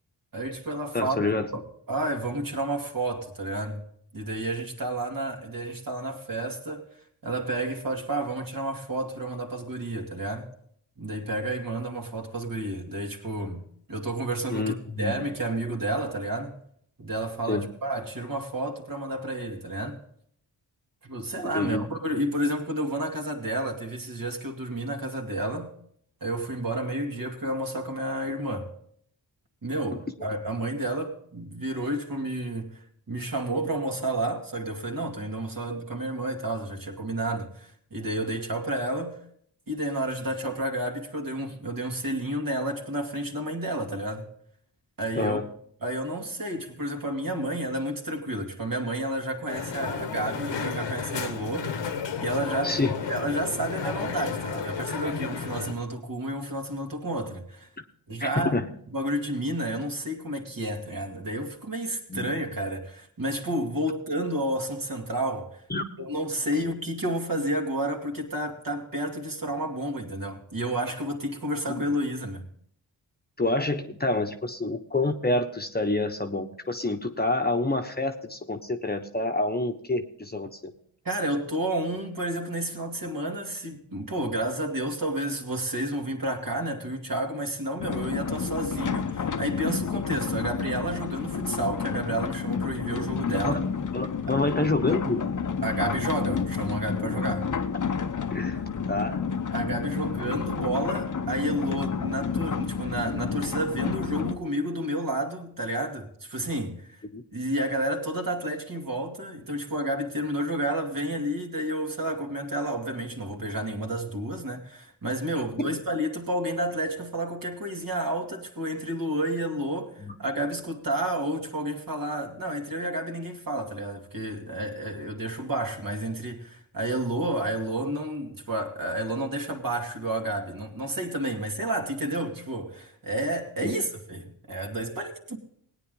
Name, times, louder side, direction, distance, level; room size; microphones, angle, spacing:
voice 1, 0.3-1.2 1.5-1.6 1.9-3.8 4.1-6.8 7.2-10.5 11.0-13.6 13.9-16.5 17.0-20.0 21.0-25.7 26.2-28.7 29.6-39.2 39.7-44.3 45.0-45.4 45.8-51.8 52.2-57.7 58.1-58.6 58.9-65.6 66.0-72.5 81.0-93.7 94.3-94.4 95.6-97.5 99.5-106.9 107.3-135.4, right 1 dB, 50° right, 2.4 m, -30 dB
voice 2, 0.9-1.5 14.5-15.3 17.5-17.7 21.5-21.9 45.1-45.5 52.6-52.9 58.2-58.7 62.1-62.4 65.7-65.8 71.7-71.8 73.4-80.7 93.3-93.6 93.9-95.2 98.3-99.2 107.1-107.2 115.6-115.7 120.0-120.1 133.6-133.8, left 2 dB, 20° left, 1.2 m, -28 dB
Crowd, 49.5-55.7, left 6 dB, 80° left, 1.4 m, -32 dB
sound 1, 87.8-104.4, left 6 dB, 45° left, 0.9 m, -30 dB
17.5 x 9.5 x 3.8 m
cardioid pair, 55°, 43 cm